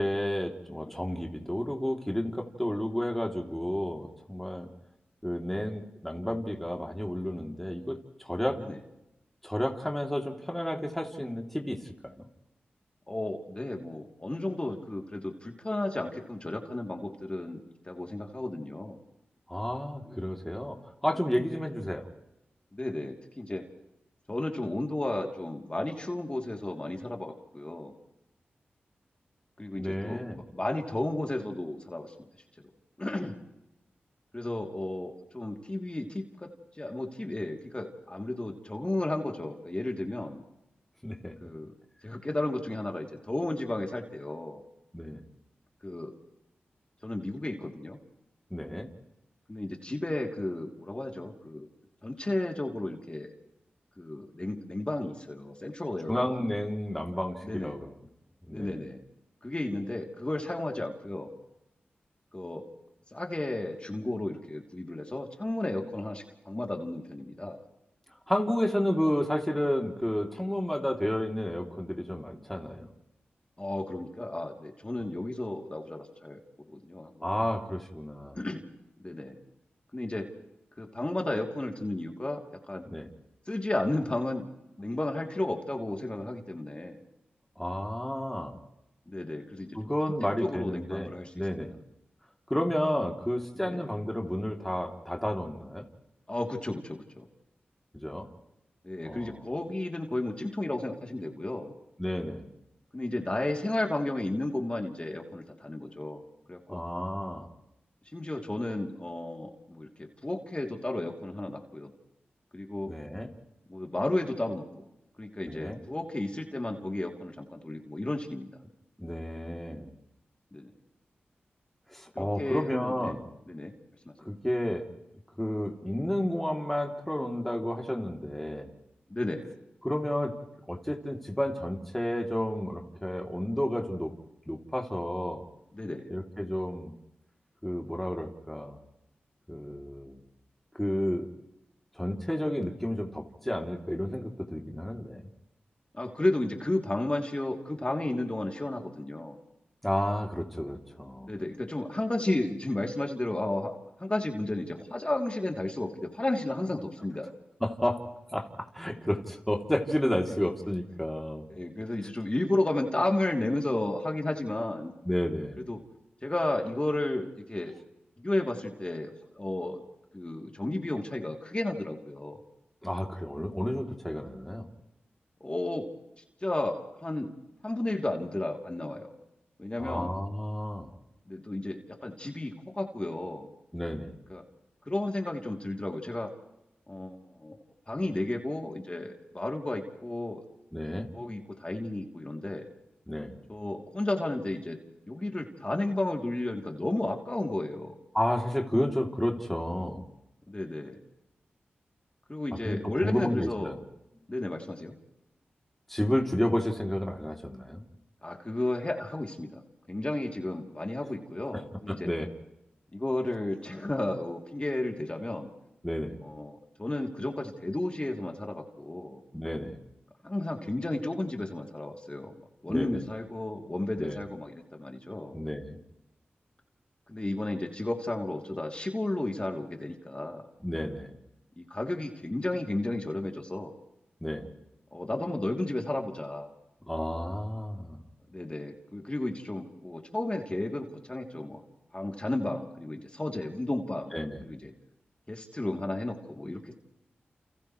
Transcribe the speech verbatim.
예. 뭐 전기비도 오르고 기름값도 오르고 해 가지고 정말 그 내 난방비가 많이 오르는데 이거 절약 네네. 절약하면서 좀 편안하게 살 수 있는 팁이 있을까요? 어 네. 뭐 어느 정도 그 그래도 불편하지 않게끔 절약하는 방법들은 있다고 생각하거든요. 아 그 그러세요? 아 좀 얘기 좀 해 주세요. 네네. 특히 인제 저는 좀 온도가 좀 많이 추운 곳에서 많이 살아 봤고요. 그리고 인제 또 네. 마 많이 더운 곳에서도 살아 봤습니다 실제로. 그래서 어 좀 팁이 팁 같지 않 뭐 팁 예 그러니까 아무래도 적응을 한 거죠. 그러니까 예를 들면 네. 그 제가 깨달은 것 중에 하나가 이제 더운 지방에 살 때요. 네. 그 저는 미국에 있거든요. 네. 근데 이제 집에 그 뭐라고 하죠? 그 전체적으로 이렇게 그 냉 냉방이 있어요. 센트럴 에어가. 중앙냉 난방식이라고 네네. 그러죠. 네. 네네네. 그게 있는데 그걸 사용하지 않고요. 그 싸게 중고로 이렇게 구입을 해서 창문에 에어컨을 하나씩 방마다 놓는 편입니다. 한국에서는 그 사실은 그 창문마다 되어 있는 에어컨들이 좀 많잖아요. 어 그럽니까? 아 네. 저는 여기서 나고 자라서 잘 모르거든요 한국은. 아 그러시구나. 네네. 근데 이제 그 방마다 에어컨을 두는 이유가 약간 네. 쓰지 않는 방은 냉방을 할 필요가 없다고 생각을 하기 때문에 아. 네네. 그래서 이제 좀 그건 말이 선택적으로 냉방을 되는데 할 수 있습니다. 네네. 그러면 그 쓰지 않는 네. 방들은 문을 다 닫아 놓나요? 아 그쵸, 그쵸, 그쵸. 그죠? 예. 그리고 이제 어. 거기는 거의 뭐 찜통이라고 생각하시면 되고요. 네네. 근데 이제 나의 생활 반경에 있는 곳만 인제 에어컨을 다 다는 거죠. 그래 갖고 아. 심지어 저는 어 뭐 이렇게 부엌에도 따로 에어컨을 하나 놨고요. 그리고 네. 뭐 마루에도 따로 놓고 그러니까 이제 네. 부엌에 있을 때만 거기 에어컨을 잠깐 돌리고 뭐 이런 식입니다. 네. 네네. 어 그렇게 하면 네. 그러면 네네. 말씀하세요. 그게 그 있는 공간만 틀어 놓는다고 하셨는데 네네. 그러면 어쨌든 집안 전체에 좀 이렇게 온도가 좀 높 높아서 네네. 이렇게 좀 그 뭐라 그럴까 그 그 '전체적인 느낌은 좀 덥지 않을까.' 이런 생각도 들긴 하는데. 아 그래도 이제 그 방만 시원 그 방에 있는 동안은 시원하거든요. 아 그렇죠, 그렇죠. 네네. 그러니까 좀 한 가지 지금 말씀하신 대로 아 한 가지 문제는 이제 화장실엔 닿을 수가 없기 때문에 화장실은 항상 덥습니다. 그렇죠. 화장실은 알 수가 없으니까. 예. 그래서 이제 좀 일부러 가면 땀을 내면서 하긴 하지만 네네. 그래도 제가 이거를 이렇게 비교해 봤을 때 어 그 전기 비용 차이가 크게 나더라고요. 아 그래요? 어느 어느 정도 차이가 나나요? 어 진짜 한 삼분의 일 도 안 들어 안 나와요. 왜냐면 아. 근데 또 인제 약간 집이 커 갖고요. 네네. 그러니까 그런 생각이 좀 들더라고요. 제가 어 방이 네 개고 이제 마루가 있고 네. 부엌이 있고 다이닝이 있고 이런데 네. 저 혼자 사는데 이제 여기를 다 냉방을 돌리려니까 너무 아까운 거예요. 아 사실 그건 좀 그렇죠. 네네. 그리고 아 이제 그러니까 원래는 궁금한 게 그래서 있어요. 네네 말씀하세요. 집을 줄여 보실 생각은 안 하셨나요? 아 그거 해 하고 있습니다. 굉장히 지금 많이 하고 있고요. 근데 이제 네. 이거를 제가 어 핑계를 대자면 네네. 어 저는 그전까지 대도시에서만 살아 봤고 네네. 항상 굉장히 좁은 집에서만 살아왔어요. 막 원룸에 네네. 살고 원베드에 네. 살고 막 이랬단 말이죠. 네. 근데 이번에 이제 직업상으로 어쩌다 시골로 이사를 오게 되니까 네네. 이 가격이 굉장히, 굉장히 저렴해져서 네. 어 '나도 한번 넓은 집에 살아보자.' 아. 네네. 그 그리고 이제 좀 뭐 처음에는 계획은 거창했죠. 뭐 방 자는 방 그리고 이제 서재, 운동방 네네. 그리고 이제 게스트룸 하나 해 놓고 뭐 이렇게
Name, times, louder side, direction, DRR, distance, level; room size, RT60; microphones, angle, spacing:
voice 1, 0.0-4.7 5.2-8.6 9.4-12.3 19.5-22.1 29.7-30.4 41.0-41.3 44.9-45.2 48.5-48.9 56.1-57.9 58.5-58.9 68.3-72.9 77.2-78.4 82.9-83.1 87.6-88.6 89.7-91.8 92.5-95.9 97.9-98.3 99.0-99.5 102.0-102.5 106.7-107.5 112.9-113.3 115.5-115.8 119.0-119.9 121.9-123.2 124.2-124.9 125.4-128.7 129.8-130.4 130.7-134.1 134.5-135.4 136.1-136.9 137.6-138.8 139.5-140.2 140.7-141.3 142.0-145.3 149.8-151.3 157.6-158.1 158.3-161.5 165.0-165.7 172.8-174.7 179.8-180.9 183.7-184.1 190.7-191.1 193.1-193.3 198.1-200.0 202.6-203.8 205.9-207.8 211.5-212.3 215.8-216.2 219.3-219.8 222.7-223.0 224.0-224.2 225.3-225.8 230.6-231.1 234.2-234.5 236.9-238.0 244.1-244.5, left 1 dB, 5° left, 1 dB, 3.0 m, -31 dB
voice 2, 13.1-17.6 17.9-19.0 22.7-23.6 24.3-27.9 29.6-32.1 33.0-33.4 34.3-36.5 36.8-40.4 41.4-41.7 42.0-44.6 45.8-46.1 47.0-48.0 49.5-51.7 52.0-53.3 54.0-56.4 57.4-57.8 58.5-59.0 59.4-61.3 62.3-62.6 63.1-67.6 73.6-76.4 76.7-77.3 78.3-78.6 79.0-79.3 79.9-80.3 80.8-82.8 83.5-84.5 84.8-87.0 89.1-89.8 90.4-91.7 93.5-93.8 96.3-97.3 98.8-101.7 102.9-106.2 106.5-106.8 108.1-111.9 112.5-112.9 113.7-114.8 115.2-118.5 120.5-120.7 122.1-123.1 123.5-123.7 124.1-124.3 129.1-129.5 135.7-136.1 145.9-149.4 151.2-153.7 154.0-157.3 161.5-164.9 165.6-165.8 166.2-167.7 168.2-169.8 170.1-172.4 175.4-175.9 176.4-177.3 177.6-179.1 179.6-180.1 181.3-183.5 184.3-184.4 184.9-186.3 186.9-187.6 187.9-190.4 191.1-192.7 193.5-194.8 195.1-197.9 200.5-201.0 202.3-203.7 204.3-205.0 208.2-209.6 209.9-212.1 212.9-215.5 216.2-219.2 220.2-222.3 222.6-225.4 227.1-230.4 231.6-233.7 234.9-236.5 238.3-241.6 241.9-244.1 244.4-244.7 245.3-246.7, left 2 dB, 30° left, 2 dB, 3.0 m, -33 dB
29.5 x 29.5 x 3.2 m, 0.88 s
cardioid pair, 45°, 4 cm